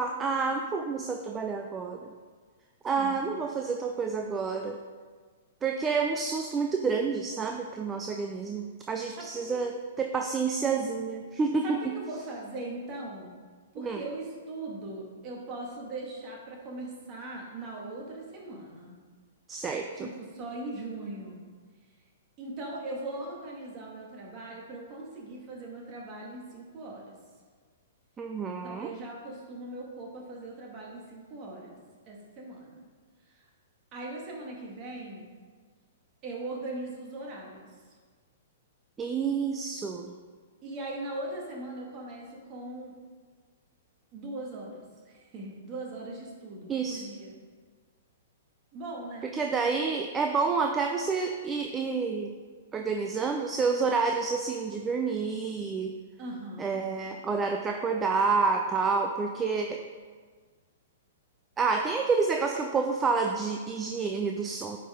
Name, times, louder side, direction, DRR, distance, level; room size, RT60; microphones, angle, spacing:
voice 1, 0.0-2.1 2.8-4.8 5.6-11.8 13.8-14.0 19.5-20.1 28.2-28.9 39.0-40.1 46.7-47.0 49.2-52.3 52.7-55.9 56.6-59.8 61.6-64.8, right 4 dB, 20° right, 3 dB, 0.5 m, -29 dB
voice 2, 9.2-9.6 11.6-13.3 13.7-19.0 20.0-21.4 22.4-27.2 28.6-31.8 32.0-32.7 33.3-33.5 33.9-35.3 36.2-37.6 40.6-42.9 44.1-44.8 45.1-47.3 48.7-49.3 56.2-56.8, right 2 dB, 35° right, -2 dB, 2.0 m, -40 dB
9.3 x 5.4 x 3.8 m, 1.5 s
figure-of-eight pair, 110°, 0 cm